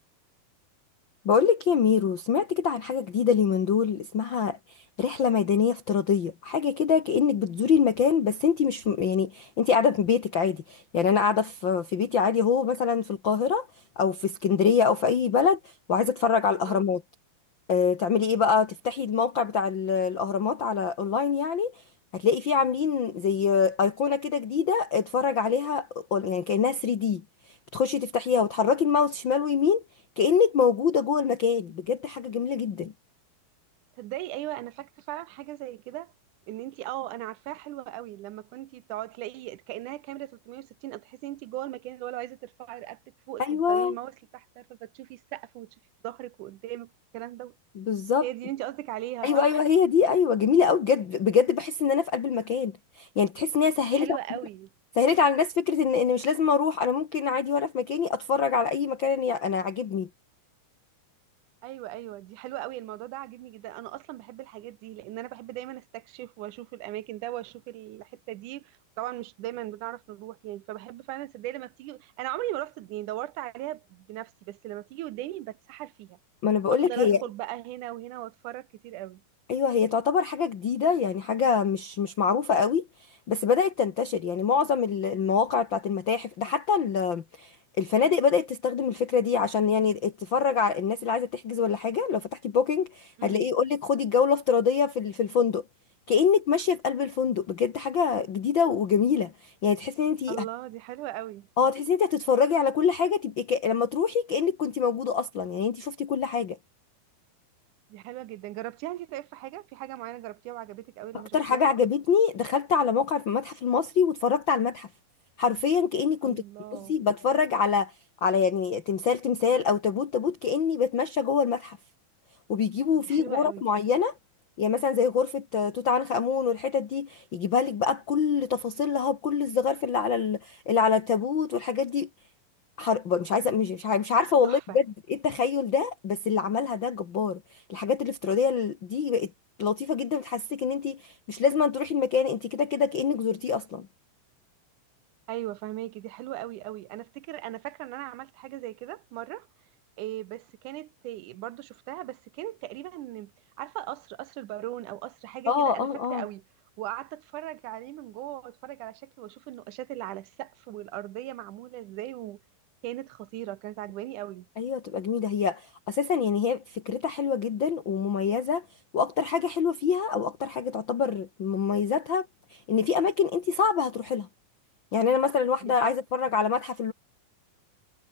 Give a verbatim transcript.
بقولك يا ميرو، سمعت كده عن حاجة جديدة اليومين دول اسمها رحلة ميدانية افتراضية. حاجة كده كأنك بتزوري المكان بس انتي مش في يعني انتي قاعدة في بيتك عادي. يعني انا قاعدة في في بيتي عادي، هو مثلا في القاهرة او في اسكندرية او في اي بلد، وعايزة اتفرج على الاهرامات. اه تعملي ايه بقى؟ تفتحي الموقع بتاع ال- الاهرامات على اونلاين يعني، هتلاقي فيه عاملين زي ايقونة كده جديدة اتفرج عليها، يعني كأنها ثري دي. بتخشي تفتحيها وتحركي الماوس شمال ويمين كأنك موجودة جوه المكان. بجد حاجة جميلة جدا. تصدقي، ايوه انا فاكره فعلا حاجه زي كده. ان انتي اه انا عارفاها حلوه قوي لما كنتي بتقعدي تلاقي كانها كاميرا ثلاثمية وستين، او تحسي انتي جوه المكان، اللي هو لو عايزه ترفعي رقبتك فوق تفضلي ايوه الماوس لتحت عارفه، فتشوفي السقف وتشوفي ظهرك وقدامك والكلام ده. هي بالظبط. دي اللي انتي قصدك عليها، ايوه ايوه، صح؟ هي دي. ايوه جميلة قوي بجد بجد، بحس ان انا في قلب المكان. يعني تحس ان هي سهلت حلوه قوي. سهلت على الناس فكرة ان ان مش لازم اروح، انا ممكن عادي وانا في مكاني اتفرج على اي مكان انا أنا عاجبني. ايوه ايوه، دي حلوه قوي، الموضوع ده عاجبني جدا. انا اصلا بحب الحاجات دي لان انا بحب دايما استكشف واشوف الاماكن ده واشوف الحته دي. طبعا مش دايما بنعرف نروح يعني، فبحب فعلا صدقني لما بتيجي. انا عمري ما رحت يعني دورت عليها بنفسي، بس لما بتيجي قدامي بتسحر فيها. ما انا بقول لك بفضل هي. ادخل بقى هنا وهنا واتفرج كتير قوي. ايوه هي تعتبر حاجه جديده، يعني حاجه مش مش معروفه قوي، بس بدات تنتشر. يعني معظم ال- المواقع بتاعت المتاحف ده، حتى ال- الفنادق بدات تستخدم الفكره دي عشان يعني تتفرج على الناس اللي عايزه تحجز ولا حاجه. لو فتحتي بوكينج هتلاقيه يقول لك خدي الجوله افتراضيه في ال- في الفندق، كانك ماشيه في قلب الفندق. بجد حاجه جديده وجميله. يعني تحسي ان انت، الله، دي حلوة قوي. اه تحسي ان انت هتتفرجي على كل حاجه، تبقي ك... لما تروحي كانك كنت موجوده اصلا، يعني انت شفتي كل حاجه. دي حلوة جدا، جربتيها انتي؟ طيب في حاجة في حاجة معينة جربتيها وعجبتك قوي لما اكتر حاجه شفتيها؟ عجبتني دخلت على موقع في المتحف المصري واتفرجت على المتحف. حرفيا كاني كنت الله. بصي بتفرج على على يعني تمثال تمثال او تابوت تابوت، كاني بتمشى جوه المتحف. وبيجيبوا دي فيه حلوة غرف قوي. معينه، يعني مثلا زي غرفه آه، توت عنخ امون والحتت دي، يجيبها لك بقى بكل تفاصيلها، بكل الزخارف اللي على ال... اللي على التابوت والحاجات دي. حر... مش عايزه مش مش عارفه مش عارفة والله تحفة. بجد ايه التخيل ده، بس اللي عملها ده جبار. الحاجات الافتراضيه دي بقت لطيفه جدا، بتحسسك ان انت مش لازم أن تروحي المكان، انت كده كده كانك زرتيه اصلا. ايوه فهماكي، دي حلوة قوي قوي. انا افتكر انا فاكرة ان انا عملت حاجة زي كده مرة. إيه بس كانت إيه برضو شفتها، بس كانت تقريبا عارفة قصر قصر البارون او قصر حاجة اه كده، انا اه فاكرة اه. قوي. وقعدت اتفرج عليه من جوه واتفرج على شكله واشوف النقاشات اللي على السقف والارضية معمولة ازاي، وكانت خطيرة، كانت عجباني قوي. ايوه تبقى جميله هي اساسا. يعني هي فكرتها حلوه جدا ومميزه. واكتر حاجه حلوه فيها، او اكتر حاجه تعتبر مميزاتها، ان في اماكن انت صعبه هتروحي لها. يعني انا مثلا دي واحده عايزه حقيقة. اتفرج على متحف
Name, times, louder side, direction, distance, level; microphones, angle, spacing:
voice 1, 1.2-13.7 14.0-17.0 17.7-21.8 22.1-27.2 27.5-29.8 30.2-32.9 43.4-43.9 47.7-48.2 49.2-54.2 54.9-60.1 76.4-77.2 79.5-82.9 83.3-95.6 96.1-100.5 101.6-106.6 111.1-114.9 115.4-116.4 116.7-117.9 118.2-121.8 122.5-124.1 124.6-132.1 132.8-139.3 139.6-143.9 155.5-156.2 164.6-168.6 168.9-174.3 174.9-176.9, left 6 dB, 75° left, 1.0 m, -25 dB
voice 2, 34.0-36.1 36.5-43.0 43.3-45.7 46.0-47.5 48.2-49.5 53.9-54.7 61.6-76.2 76.7-79.2 93.2-93.5 100.3-101.5 107.9-111.7 116.2-116.9 123.1-123.6 134.4-134.8 145.3-149.5 150.0-153.3 153.6-156.4 156.8-162.4 162.8-164.5 175.6-176.0, right 15 dB, 70° right, 2.1 m, -38 dB
omnidirectional pair, 4.4 m